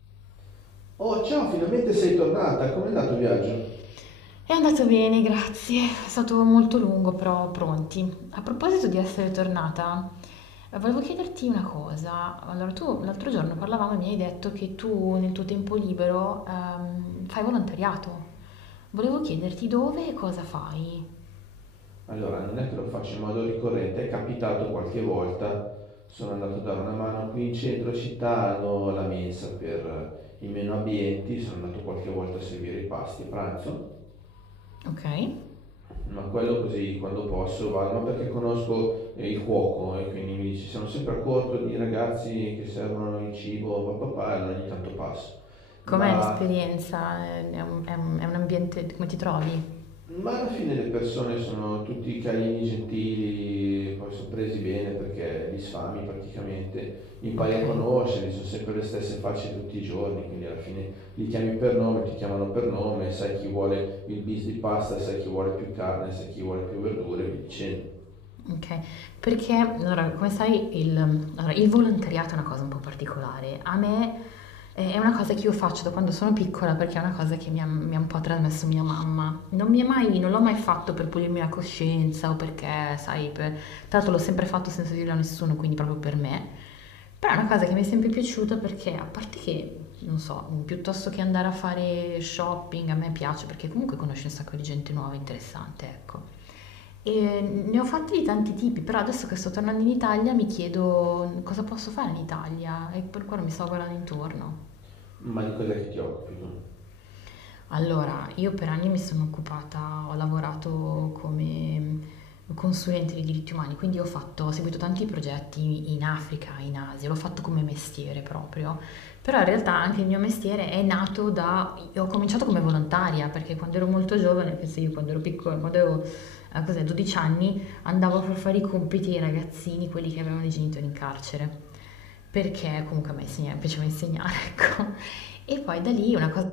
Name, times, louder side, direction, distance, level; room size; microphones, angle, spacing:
voice 1, 1.0-3.7 22.1-25.7 26.1-33.8 35.9-46.4 50.1-67.8 104.8-106.6, equal, 10° right, 2.6 m, -28 dB
voice 2, 4.5-18.2 18.9-21.1 34.8-35.4 45.9-49.7 57.4-57.8 68.4-87.0 87.2-96.2 96.5-104.6 107.4-112.1 112.5-131.5 131.8-132.0 132.3-136.4, left 7 dB, 85° left, 0.8 m, -26 dB
12.0 x 5.2 x 3.9 m
cardioid pair, 110°, 17 cm